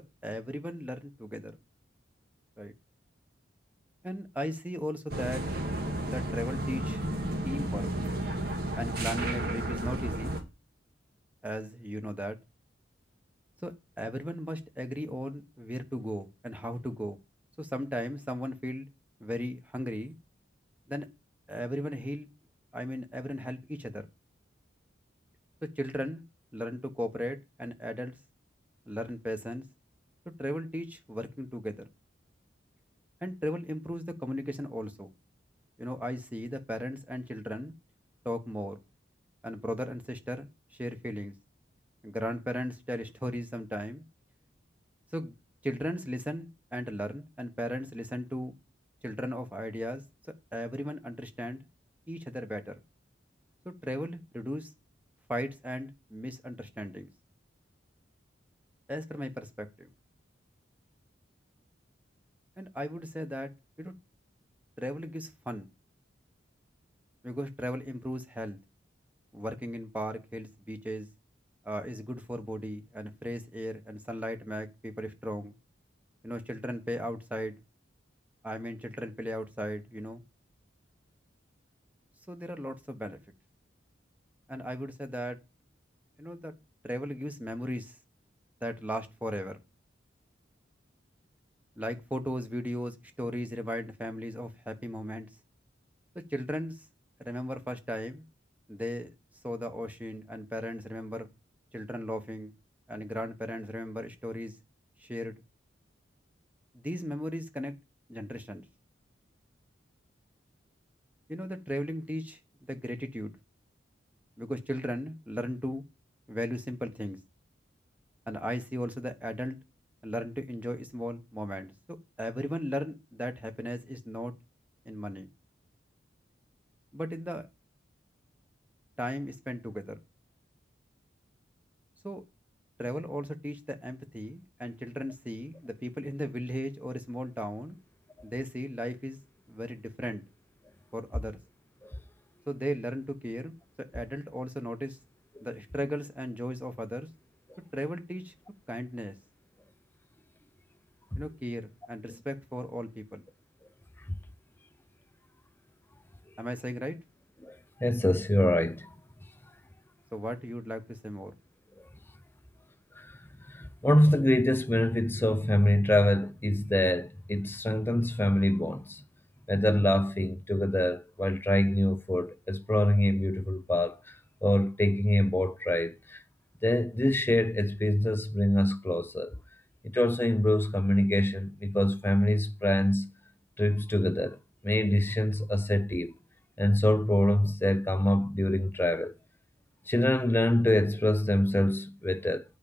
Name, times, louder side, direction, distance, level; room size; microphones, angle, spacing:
voice 1, 0.2-1.5 2.6-2.7 4.0-5.4 6.1-7.0 7.4-7.9 8.7-10.4 11.4-12.4 13.6-17.2 17.6-18.9 19.2-20.1 20.9-21.1 21.5-22.3 22.7-24.1 25.8-26.2 26.5-28.2 28.9-29.6 30.4-31.9 33.2-35.1 35.8-37.7 38.2-38.8 39.4-40.5 40.8-41.3 42.0-44.0 45.1-45.3 45.6-48.5 49.0-50.0 50.5-51.6 52.1-52.8 53.6-54.7 55.3-57.1 58.9-59.9 62.6-63.5 63.8-63.9 64.8-65.7 67.2-68.6 69.3-71.1 71.6-75.5 76.2-77.5 78.4-80.2 82.3-83.2 84.5-85.4 86.2-86.5 86.8-87.9 88.6-89.6 91.8-95.3 96.3-96.8 97.2-98.2 98.7-99.1 99.4-101.3 101.7-102.5 102.9-104.6 105.0-105.3 106.7-107.7 108.1-108.6 111.3-112.4 112.7-113.4 114.4-115.8 116.3-117.2 118.3-119.6 120.0-121.7 122.2-124.3 124.8-125.3 126.9-127.5 129.0-130.0 132.0-132.2 132.8-137.8 138.2-139.2 139.5-140.2 140.9-141.4 142.5-143.5 143.9-145.0 145.4-147.1 147.7-148.3 148.7-149.1 151.2-153.2 156.4-157.0 160.1-161.3, equal, 10° right, 1.2 m, -36 dB
sound 1, 5.1-10.4, right 1 dB, 55° right, 2.1 m, -32 dB
voice 2, 157.8-158.9 163.6-169.0 169.5-174.0 174.4-176.2 176.6-179.3 179.9-183.1 183.6-184.4 184.6-186.1 186.6-189.1 189.9-192.4, left 1 dB, 10° left, 0.7 m, -25 dB
9.6 x 5.1 x 7.1 m
head